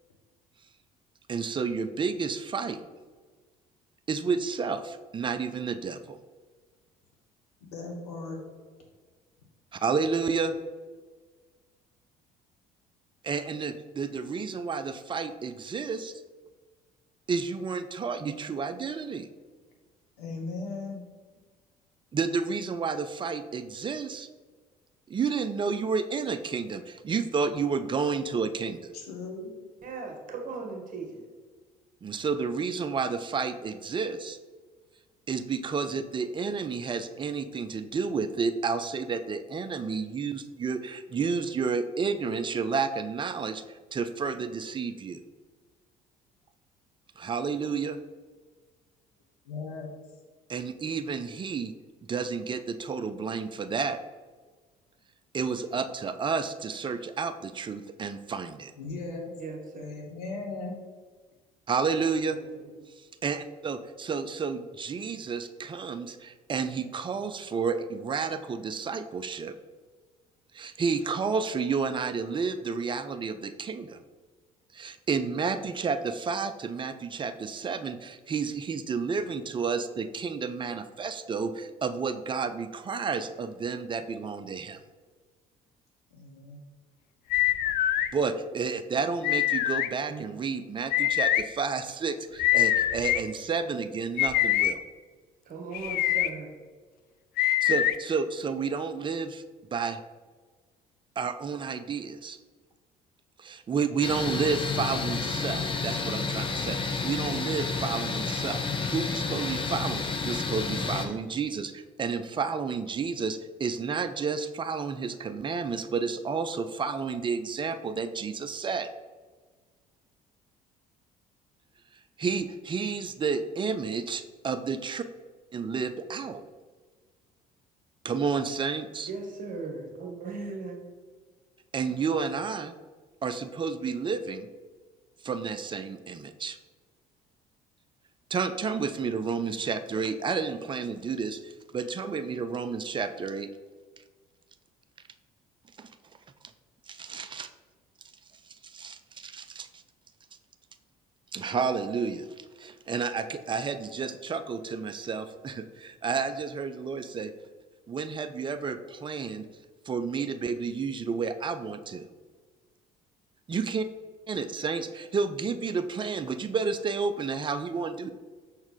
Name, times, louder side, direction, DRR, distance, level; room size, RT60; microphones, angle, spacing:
voice 1, 1.3-2.8 4.1-6.2 9.7-10.5 13.2-16.1 17.3-19.3 22.1-24.3 25.1-28.9 32.0-34.4 35.3-45.2 47.2-48.0 50.5-51.7 52.1-54.0 55.3-58.7 61.7-62.4 63.0-69.5 70.5-74.0 74.7-84.8 88.1-94.8 97.5-99.4 99.7-100.0 101.2-102.4 103.4-108.6 108.9-118.9 122.2-125.0 125.5-126.4 128.0-129.1 131.7-132.7 133.2-134.5 135.2-136.6 138.3-143.5 145.8-145.9 146.9-147.5 148.6-149.8 151.3-157.3 157.9-159.4 159.9-162.1 163.5-163.9 164.3-168.1, right 5 dB, 25° right, 11 dB, 0.5 m, -31 dB
voice 2, 7.6-8.4 20.2-21.0 28.9-29.5 49.4-49.9 58.8-59.3 59.7-60.7 86.1-86.6, left 3 dB, 75° left, 0 dB, 1.1 m, -37 dB
voice 3, 29.8-31.3 59.4-60.0 62.3-62.8 95.4-96.5 129.0-130.8, right 4 dB, 45° right, 2 dB, 1.4 m, -38 dB
sound 1, 87.3-88.1 89.2-89.9 90.9-91.4 92.4-93.2 94.2-94.7 95.7-96.3 97.4-97.9, left 12 dB, 50° left, 0.4 m, -24 dB
FM noise, 104.0-111.1, left 4 dB, 25° left, 0.8 m, -30 dB
5.6 x 4.3 x 4.0 m, 1.5 s
figure-of-eight pair, 55°, 20 cm